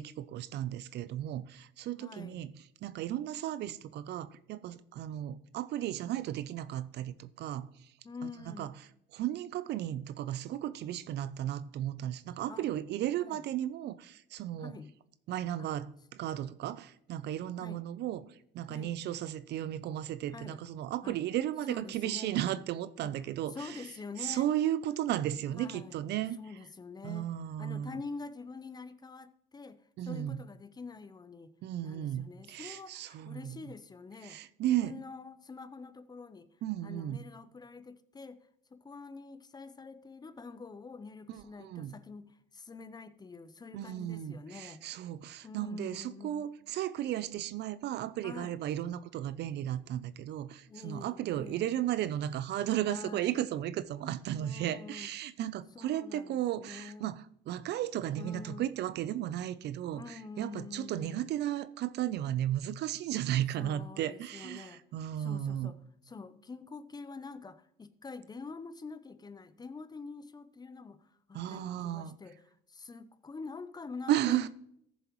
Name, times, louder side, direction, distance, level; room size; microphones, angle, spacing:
voice 1, 0.0-2.5 2.8-7.9 8.5-8.9 9.1-14.8 15.3-23.8 24.2-26.4 27.0-28.0 30.0-30.4 31.6-33.6 34.2-35.0 36.6-37.2 41.3-41.9 43.7-65.7 71.3-72.2 74.1-74.5, right 12 dB, 55° right, 0.5 m, -35 dB
voice 2, 2.0-2.4 8.0-8.8 12.5-12.7 13.2-13.4 14.6-14.9 15.6-15.7 17.6-17.9 18.7-19.0 20.3-20.6 21.0-21.2 21.7-22.3 23.0-23.1 23.5-24.5 25.6-26.1 26.4-27.3 27.6-31.5 31.8-34.4 34.7-36.5 36.8-38.4 38.7-44.8 45.4-46.5 48.2-48.6 50.7-51.7 52.8-53.4 54.4-55.1 55.7-57.2 58.1-58.7 59.9-61.2 63.6-64.8 65.2-65.8 66.0-74.5, left 4 dB, 20° left, 0.6 m, -46 dB
14.5 x 7.0 x 3.1 m
supercardioid pair, 95°, 21 cm